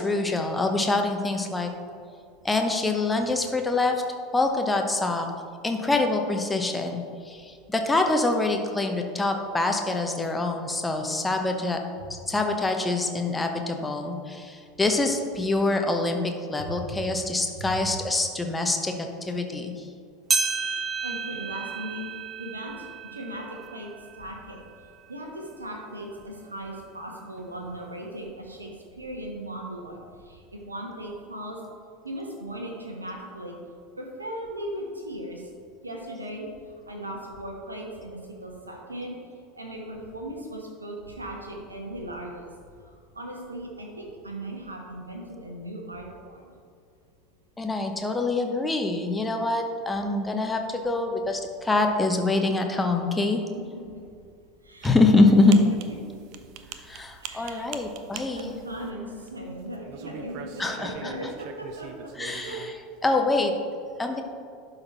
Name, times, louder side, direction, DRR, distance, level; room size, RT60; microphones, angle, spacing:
voice 1, 0.0-1.7 2.4-4.0 4.3-5.3 5.6-11.8 12.1-19.9 47.6-53.4 54.8-55.6 56.8-58.5 60.6-61.3 62.2-62.7 63.0-63.5 64.0-64.2, left 2 dB, 10° left, 4 dB, 0.9 m, -25 dB
sound 1, 20.3-24.9 25.4-25.5 26.3-26.4 27.4-27.5, right 4 dB, 20° right, 0.7 m, -31 dB
voice 2, 21.0-22.1 22.4-23.9 24.2-24.7 25.1-31.6 32.0-33.6 34.0-35.5 35.8-36.5 36.9-39.2 39.5-42.5 42.8-46.5 53.6-54.0 54.6-54.9 55.2-55.5 57.2-57.7 58.1-62.6, right 1 dB, 85° right, 0 dB, 1.2 m, -38 dB
sound 2, 54.8-59.5 59.7-62.8, right 7 dB, 50° right, 0.5 m, -43 dB
11.5 x 4.1 x 4.2 m, 2.3 s
figure-of-eight pair, 75°, 0 cm